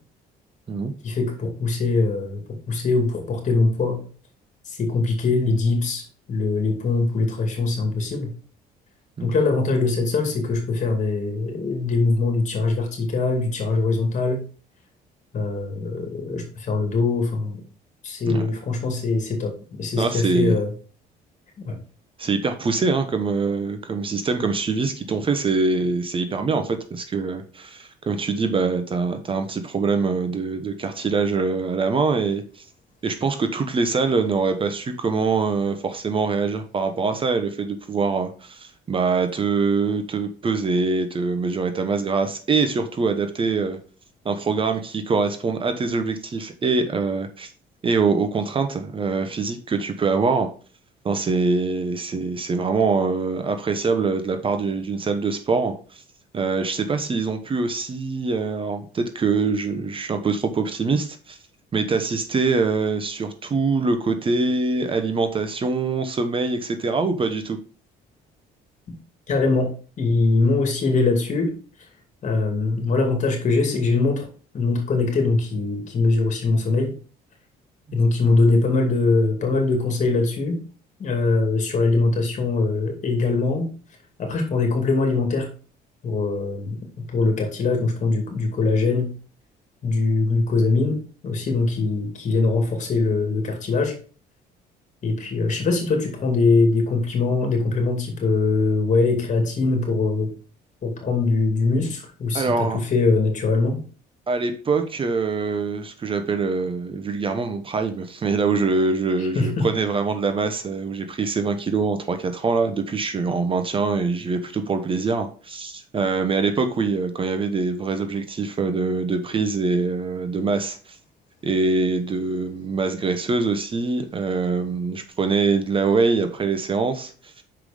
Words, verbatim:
Mhm. qui fait que pour pousser, euh, pour pousser ou pour porter mon poids, c'est compliqué. Les dips, le- les pompes ou les tractions, c'est impossible. Donc là, l'avantage de cette salle, c'est que je peux faire des, des mouvements du tirage vertical, du tirage horizontal. Euh, je peux faire le dos. Enfin, c'est, Ouais. franchement, c'est c'est top. Et c'est ce Ah, qui a fait. c'est euh, ouais. c'est hyper poussé hein, comme, euh, comme système, comme suivi, ce qu'ils t'ont fait, c'est c'est hyper bien en fait, parce que comme tu dis, bah, t'as, t'as un petit problème euh, de, de cartilage euh, à la main et, et je pense que toutes les salles n'auraient pas su comment euh, forcément réagir par rapport à ça et le fait de pouvoir euh, bah, te, te peser, te mesurer ta masse grasse et surtout adapter euh, un programme qui corresponde à tes objectifs et, euh, et aux, aux contraintes euh, physiques que tu peux avoir. Non, c'est, c'est, c'est vraiment euh, appréciable de la part d'une d'une salle de sport. Euh, je sais pas s'ils ont pu aussi, euh, alors peut-être que je, je suis un peu trop optimiste, mais t'assister euh, sur tout le côté alimentation, sommeil, et cetera ou pas du tout? Carrément. Ils m'ont aussi aidé là-dessus. Euh, moi, l'avantage que j'ai, c'est que j'ai une montre, une montre connectée donc qui, qui mesure aussi mon sommeil. Et donc, ils m'ont donné pas mal de, pas mal de conseils là-dessus, euh, sur l'alimentation euh, également. Après, je prends des compléments alimentaires pour, euh, pour le cartilage. Donc, je prends du, du collagène, du glucosamine aussi, donc qui, qui viennent renforcer le, le cartilage. Et puis, euh, je sais pas si toi, tu prends des, des compléments, des compléments type euh, whey, créatine pour, euh, pour prendre du, du muscle, ou si tu as tout Alors, fait euh, naturellement. à l'époque, euh, ce que j'appelle euh, vulgairement mon prime, mais là où je, je- je prenais vraiment de la masse, euh, où j'ai pris ces vingt kilos en trois quatre ans, là, depuis je suis en maintien et j'y vais plutôt pour le plaisir. Euh, mais à l'époque, oui, euh, quand il y avait des vrais objectifs euh, de, de prise et euh, de masse et de masse graisseuse aussi, euh, je prenais de la whey après les séances.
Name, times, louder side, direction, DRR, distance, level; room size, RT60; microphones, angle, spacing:
voice 1, 1.0-4.0 4.6-8.3 9.2-14.4 15.3-17.6 18.0-20.7 21.6-21.8 68.9-69.0 69.3-71.5 72.2-74.3 74.5-76.9 77.9-80.6 81.0-83.7 84.2-85.5 86.0-89.1 89.8-93.9 95.0-100.3 100.8-103.8 109.2-109.7, left 3 dB, 45° left, 4 dB, 2.4 m, -22 dB
voice 2, 20.0-20.6 22.2-32.6 33.0-43.8 44.2-47.5 47.8-50.5 51.0-56.0 56.3-61.4 61.7-67.6 102.3-102.8 104.3-120.8 121.4-127.4, right 4 dB, 30° right, 7 dB, 1.0 m, -24 dB
6.0 x 5.0 x 5.1 m, 0.39 s
cardioid pair, 110°, 17 cm